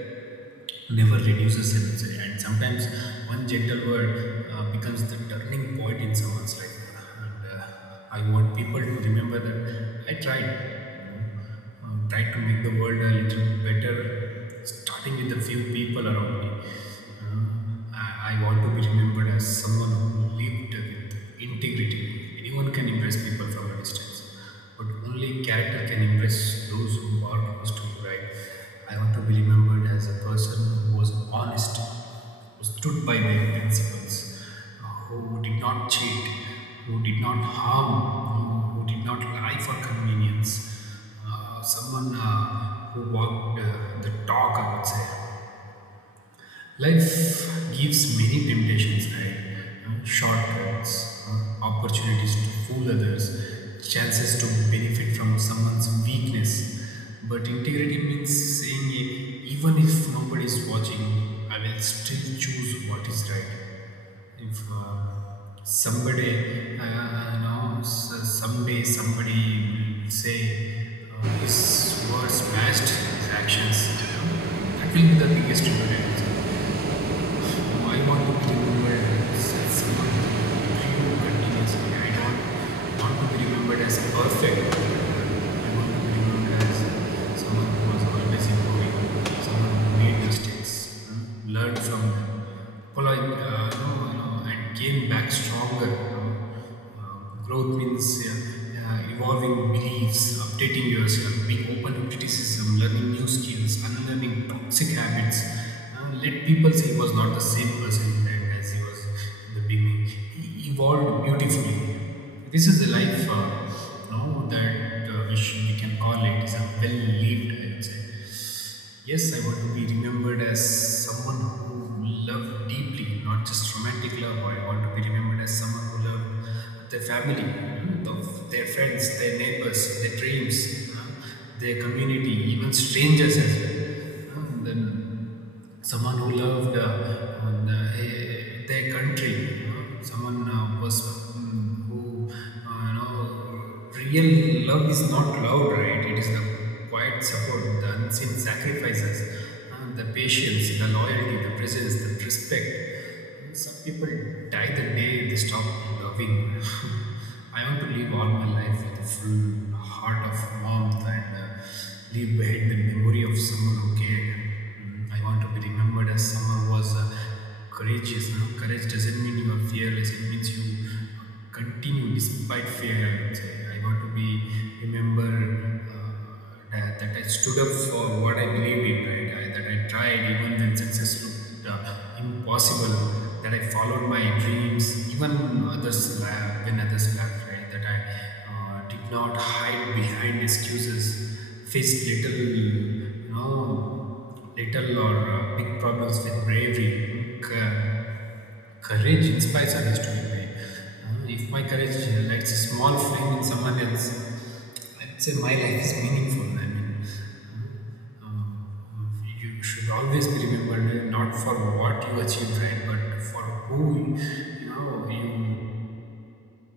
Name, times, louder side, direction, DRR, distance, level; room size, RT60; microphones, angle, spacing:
voice 1, 0.9-10.5 11.0-14.1 14.6-17.7 17.9-31.7 32.6-45.4 46.4-61.2 61.5-63.6 64.4-65.1 65.6-76.8 77.4-85.4 85.6-92.6 92.9-112.0 112.4-135.0 135.8-146.5 146.9-164.4 164.8-167.3 167.7-194.0 194.5-197.9 198.8-207.8 208.2-215.6, right 2 dB, 75° right, 2 dB, 1.6 m, -25 dB
Ocean, 71.2-90.3, right 3 dB, 45° right, 0.7 m, -28 dB
sound 1, 78.3-85.0 85.3-85.4 85.7-87.0 87.7-88.0 88.3-88.4 89.1-89.8 90.6-90.7 90.9-92.1 92.8-93.2 93.5-94.4, equal, ahead, 1.3 m, -41 dB
12.5 x 8.0 x 9.9 m, 3.0 s
head